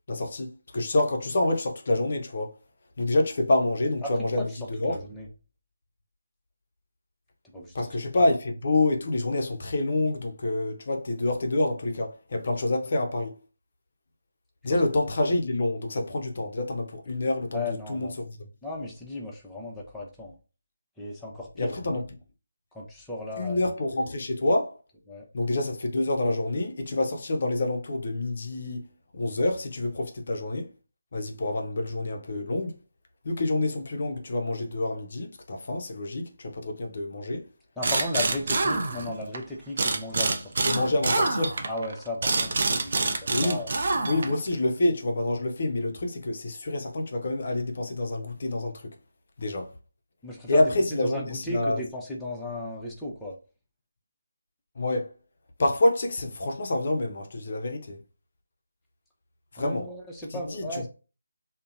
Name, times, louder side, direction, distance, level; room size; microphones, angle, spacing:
voice 1, 0.1-2.5 3.0-4.5 4.8-5.0 7.7-13.3 14.6-18.5 21.6-22.0 23.4-24.8 25.3-28.8 29.1-30.7 31.1-32.8 33.2-37.4 40.6-41.6 43.3-43.6 44.0-48.9 49.4-49.7 50.5-51.8 54.8-55.1 55.6-58.0 59.5-59.9 60.3-60.9, left 2 dB, 50° left, 0.4 m, -27 dB
voice 2, 4.9-5.3 7.5-7.8 8.2-8.3 14.6-14.8 17.5-18.1 18.6-20.4 21.0-22.0 22.7-23.6 25.1-25.2 37.8-40.6 41.7-43.7 50.2-53.4 59.6-60.9, left 1 dB, 5° left, 0.5 m, -35 dB
sound 1, 37.8-39.4 39.8-44.5, right 3 dB, 55° right, 0.4 m, -26 dB
2.6 x 2.0 x 2.5 m
figure-of-eight pair, 155°, 0 cm